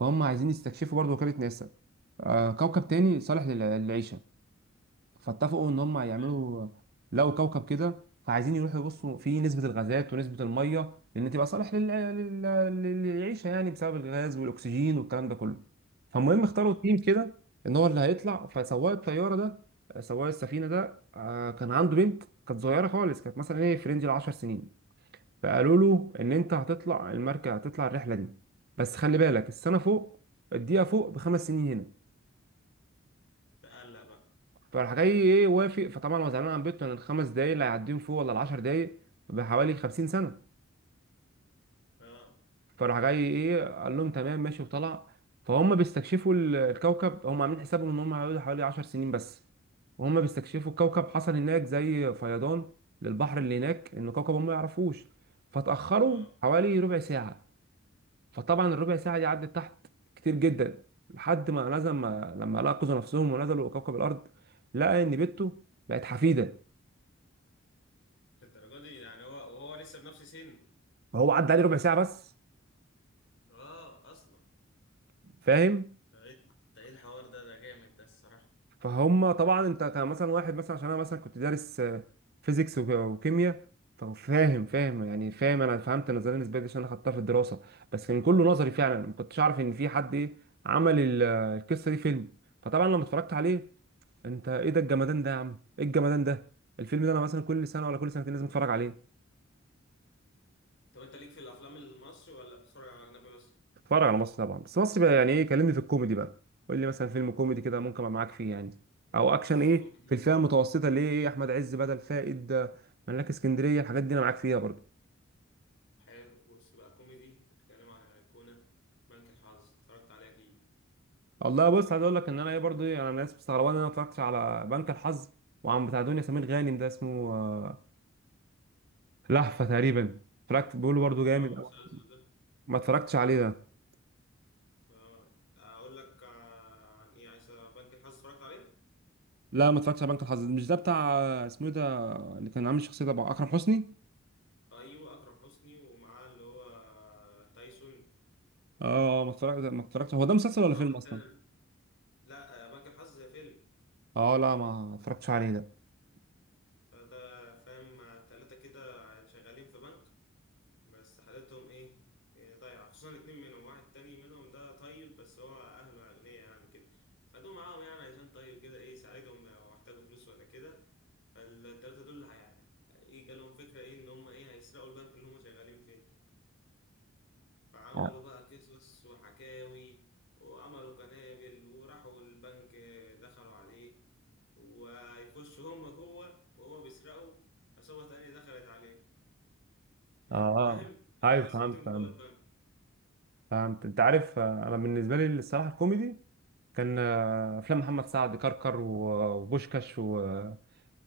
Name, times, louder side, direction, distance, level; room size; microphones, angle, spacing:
voice 1, 0.0-1.7 2.2-4.2 5.3-6.7 7.1-15.6 16.1-17.3 17.6-19.6 19.9-24.7 25.4-28.4 28.8-30.1 30.5-31.9 34.7-38.9 39.3-40.4 42.8-45.0 45.5-49.3 50.0-52.7 53.0-55.0 55.5-57.4 58.3-59.7 60.2-60.8 61.1-64.2 64.7-65.6 65.9-66.6 71.1-72.2 75.5-75.9 78.8-82.0 82.4-83.6 84.0-87.7 87.9-90.4 90.6-92.3 92.6-93.7 94.2-96.4 96.8-99.0 103.9-106.3 106.7-108.8 109.1-112.8 113.1-114.8 121.4-125.3 125.6-127.8 129.3-130.2 130.5-131.7 132.7-133.6 139.5-143.9 148.8-151.0 154.2-155.7 177.9-178.1 190.3-190.8 191.2-192.1 193.5-196.2 196.8-200.6, right 4 dB, 50° right, 0.7 m, -28 dB
voice 2, 6.1-6.4 16.6-16.8 33.6-34.3 42.0-42.4 56.0-56.3 68.4-70.7 73.5-74.5 76.1-78.5 100.9-103.5 109.4-110.2 114.1-114.3 116.0-118.8 119.1-120.6 131.3-132.3 134.9-138.7 144.7-148.1 150.7-151.4 152.3-153.7 156.9-160.1 160.9-162.1 162.3-167.0 167.3-170.9 171.3-172.6 172.9-176.1 177.7-180.1 180.4-184.0 184.6-187.4 187.8-189.0 190.3-191.0 191.3-192.4, left 2 dB, 65° left, 4.2 m, -51 dB
24.0 x 12.5 x 4.0 m
head